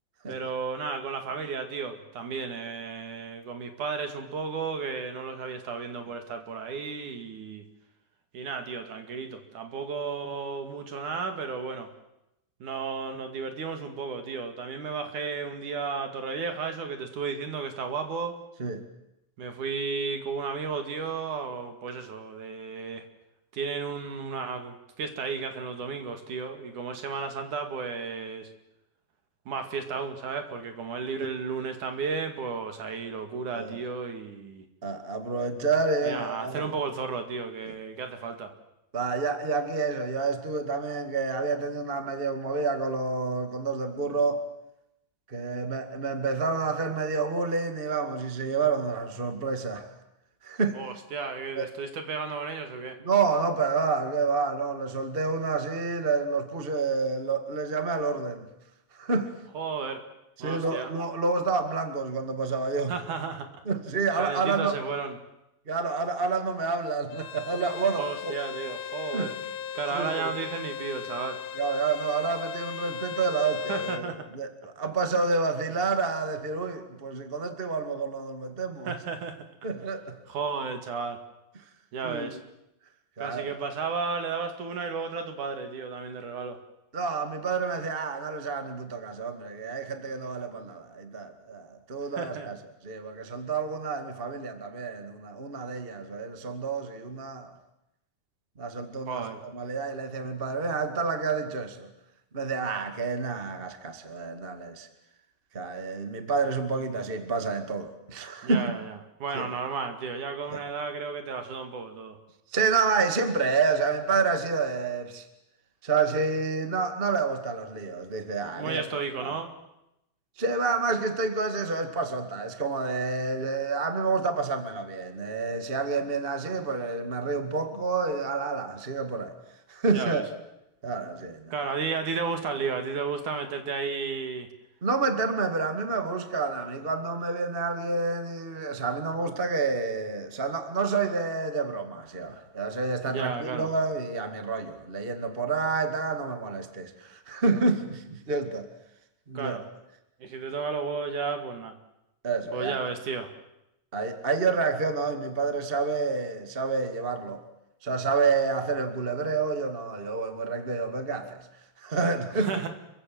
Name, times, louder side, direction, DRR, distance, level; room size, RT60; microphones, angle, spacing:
voice 1, 0.3-7.6 8.3-11.9 12.6-18.4 19.4-23.0 23.5-28.5 29.5-34.6 36.0-38.5 50.7-53.0 59.5-60.1 60.4-60.9 62.9-63.6 64.2-65.2 68.0-69.3 69.7-71.4 73.7-74.3 78.9-79.4 80.3-81.2 81.9-82.4 83.2-86.6 92.1-92.6 99.1-99.4 108.4-112.2 118.6-119.5 129.9-130.2 131.5-134.5 143.1-143.7 149.3-149.7 150.2-151.8 152.5-153.3 162.4-162.7, right 5 dB, 50° right, 7 dB, 3.3 m, -33 dB
voice 2, 34.8-36.8 37.6-37.7 38.9-44.4 45.3-49.9 50.4-50.8 51.5-51.7 53.0-58.5 58.9-59.3 60.4-62.9 63.6-64.8 65.7-68.3 69.1-69.3 69.9-70.4 71.6-78.9 79.6-80.2 82.0-82.4 83.2-83.5 86.9-92.6 92.8-97.5 98.6-99.3 99.5-101.9 102.3-104.9 105.5-108.7 109.3-109.5 110.5-110.6 112.5-115.2 115.8-118.8 119.2-119.3 120.4-129.3 129.7-130.3 130.8-131.5 134.8-148.7 149.3-149.6 152.2-152.8 153.9-157.4 157.8-161.5 161.8-162.5, right 4 dB, 30° right, 7 dB, 0.9 m, -29 dB
Bowed string instrument, 67.1-74.1, left 8 dB, 70° left, 3.2 m, -37 dB
28.5 x 23.5 x 7.8 m, 0.86 s
omnidirectional pair, 4.9 m